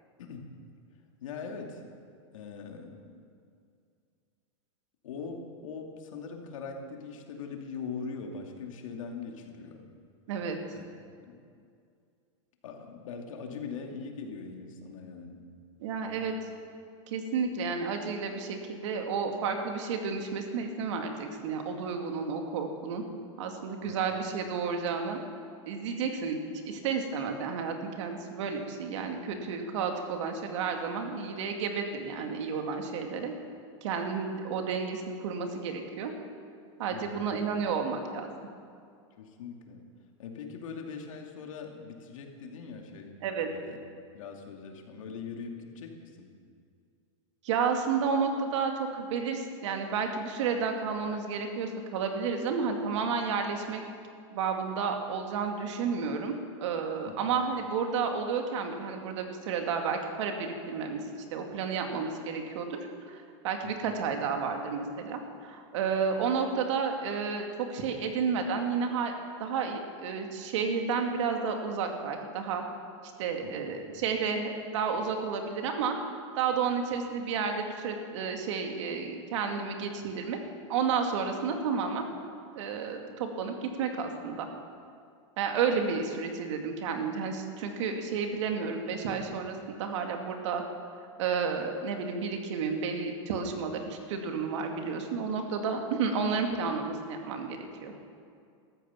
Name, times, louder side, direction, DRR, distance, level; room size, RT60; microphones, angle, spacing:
voice 1, 1.2-1.8 2.3-3.2 5.0-9.8 10.7-10.8 11.3-11.4 12.6-15.4 16.0-16.3 23.8-24.0 36.9-37.2 39.2-39.8 40.2-43.1 43.4-43.8 44.1-46.3 57.0-57.2 63.6-63.9 73.4-73.8, left 5 dB, 80° left, 2 dB, 2.6 m, -41 dB
voice 2, 15.8-16.3 17.1-23.0 23.4-25.2 25.7-33.3 33.8-36.1 36.8-38.3 43.2-43.5 47.4-53.8 54.3-61.0 61.3-62.8 63.1-69.1 69.4-72.6 73.2-76.0 76.4-80.4 80.7-82.1 82.5-84.5 85.4-90.6 91.2-97.9, right 5 dB, 65° right, 4 dB, 2.3 m, -31 dB
15.5 x 14.0 x 5.9 m, 2.3 s
supercardioid pair, 150°, 17 cm